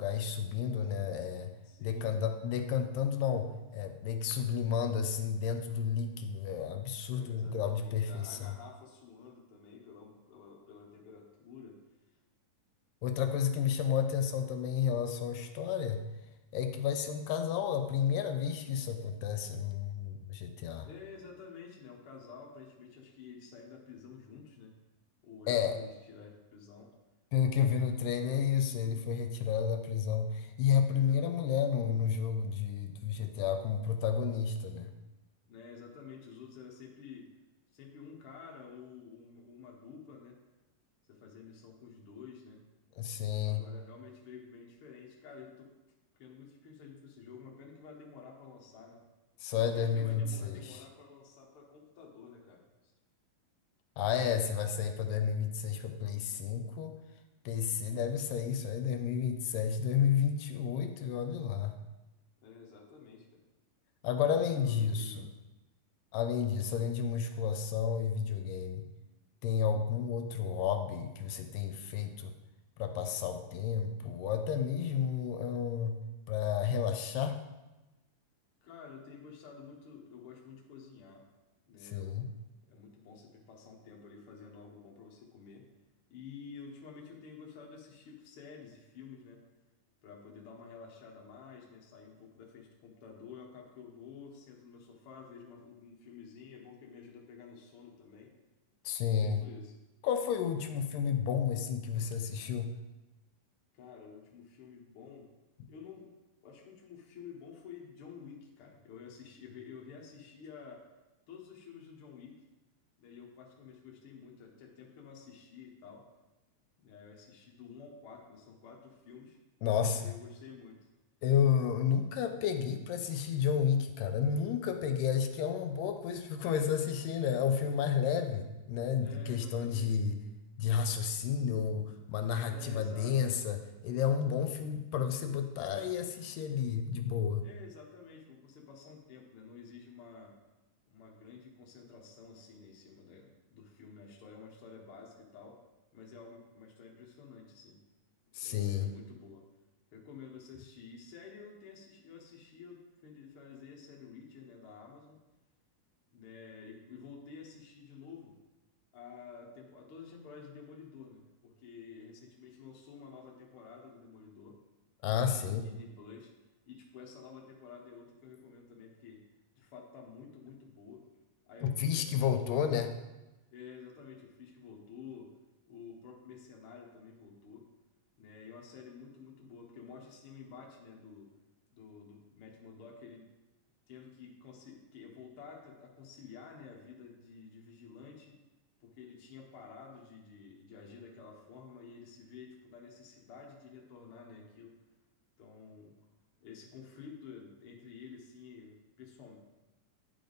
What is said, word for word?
vai subindo, né? É, decantando, decantando não, é, meio que sublimando assim dentro do líquido. É absurdo o grau de Exatamente. A, a perfeição. garrafa suando também pela, pela, pela temperatura. Outra coisa que me chamou a atenção também em relação à história é que vai ser um casal, é a primeira vez que isso acontece no G T A. É, exatamente, né? O casal, aparentemente, acho que eles saíram da prisão juntos, né? Ou eles foram É, retirados da prisão. pelo que eu vi no trailer, é isso, ele foi retirado da prisão. E é a primeira mulher no, no jogo de, do G T A como protagonista, né? Né? Exatamente, os outros era sempre, sempre um cara ou um- uma dupla, né? Você fazia missão com os dois, né? Assim, Agora realmente veio bem diferente. Cara, eu tô criando muita expectativa pra esse jogo, uma pena que vai demorar pra lançar, né? só em Até que vai demo- demorar dois mil e vinte e seis. pra lançar pra computador, né, cara? Ah, é, se vai sair para dois mil e vinte e seis para Play cinco, P C deve sair só em dois mil e vinte e sete, dois mil e vinte e oito e olha lá. É, exatamente, cara. Agora, além disso, E além disso, além de musculação e videogame, tem algum outro hobby que você tem feito para passar o tempo, ou até mesmo para relaxar? Cara, eu tenho gostado muito, eu gosto muito de cozinhar, né? Eu- Sim. é muito bom sempre passar um tempo ali fazendo algo bom pra você comer. E ultimamente eu tenho gostado de assistir séries e filmes, né? Pra poder dar uma relaxada a mais, né? Sair um pouco da frente do computador. Eu acabo que eu vou, sento no meu sofá, vejo uma- um filmezinho, é bom que me ajuda a pegar no sono também. Curto Sim. isso. Qual foi o último filme bom assim que você assistiu? Cara, o último filme bom. Eu não. Acho que o último filme bom foi John Wick, cara. Eu assisti, eu, re- eu reassisti a todos os filmes do John Wick, né, e eu particularmente gostei muito. Tinha tempo que eu não assistia e tal. Né, eu assisti do um ao quatro, né, são quatro filmes, e eu Nossa, gostei muito. eu nunca peguei pra assistir John Wick, cara. Nunca peguei. Acho que é uma boa coisa pra eu começar a assistir, né? É um filme mais leve, né? De É, questão exatamente. de, de raciocínio, uma É, narrativa exato. densa. Ele é um bom filme pra você botar e assistir ali de boa. É, exatamente, pra você passar um tempo, né? Não exige uma, uma grande concentração assim, né, em cima da- do filme. A história é uma história básica e tal, mas é uma, uma história impressionante, assim. É muito Sim. boa. Recomendo você assistir. E série eu tenho assisti, eu assisti, eu finalizei a série Reacher, né, da Amazon, né, e, e voltei a assistir de novo a, tempo, a todas as temporadas de Demolidor, né, porque recentemente lançou uma nova temporada do Demolidor Ah, na sim. Disney Plus. E tipo, essa nova temporada é outra que eu recomendo também, porque de fato tá muito, muito boa. Aí O eu voltei a Fisk voltou, assistir, né? é, exatamente, o Fisk voltou, o próprio Mercenário também voltou, né? E é uma série muito, muito boa, porque mostra assim o embate, né, do, do, do Matt Murdock, ele tendo que, que voltar a conciliar, né, a vida de, de vigilante, porque ele tinha parado de, de, de agir daquela forma e ele se vê tipo, na necessidade de retornar, né, aquilo. Então, esse conflito entre ele, assim, pessoal,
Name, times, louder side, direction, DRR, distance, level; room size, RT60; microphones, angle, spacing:
voice 1, 0.0-1.5 1.8-8.5 13.0-16.0 16.5-20.9 25.5-25.8 27.3-34.9 43.0-43.6 49.4-50.8 54.0-57.0 57.5-61.8 64.0-65.3 66.1-68.9 69.4-72.3 72.8-76.0 76.3-77.4 81.8-82.3 98.9-99.4 100.0-102.7 119.6-120.1 121.2-130.2 130.6-137.4 148.3-148.9 165.0-165.7 171.6-172.9, left 8 dB, 85° left, 7 dB, 2.1 m, -31 dB
voice 2, 1.6-2.2 7.1-11.8 20.9-24.7 25.2-26.9 30.9-31.2 35.5-37.3 37.7-40.4 41.1-42.6 43.4-45.7 46.1-49.0 49.5-52.6 62.4-63.4 64.2-65.2 78.6-81.2 81.7-82.2 82.7-85.7 86.1-89.4 90.0-98.3 99.0-99.7 103.7-105.3 105.7-106.1 106.4-110.8 111.3-112.4 113.0-116.1 116.8-119.4 119.9-120.9 129.0-130.0 132.5-133.3 137.4-140.4 140.9-145.6 145.9-147.8 148.3-149.5 149.9-155.2 156.1-158.4 158.9-164.6 165.4-166.3 166.7-169.2 169.6-171.1 171.4-172.5 173.5-175.3 175.7-177.7 178.2-181.3 181.7-183.3 183.9-188.4 188.8-194.8 195.4-195.9 196.4-199.3, left 6 dB, 70° left, -1 dB, 1.3 m, -51 dB
10.5 x 3.4 x 3.9 m, 1.0 s
omnidirectional pair, 3.8 m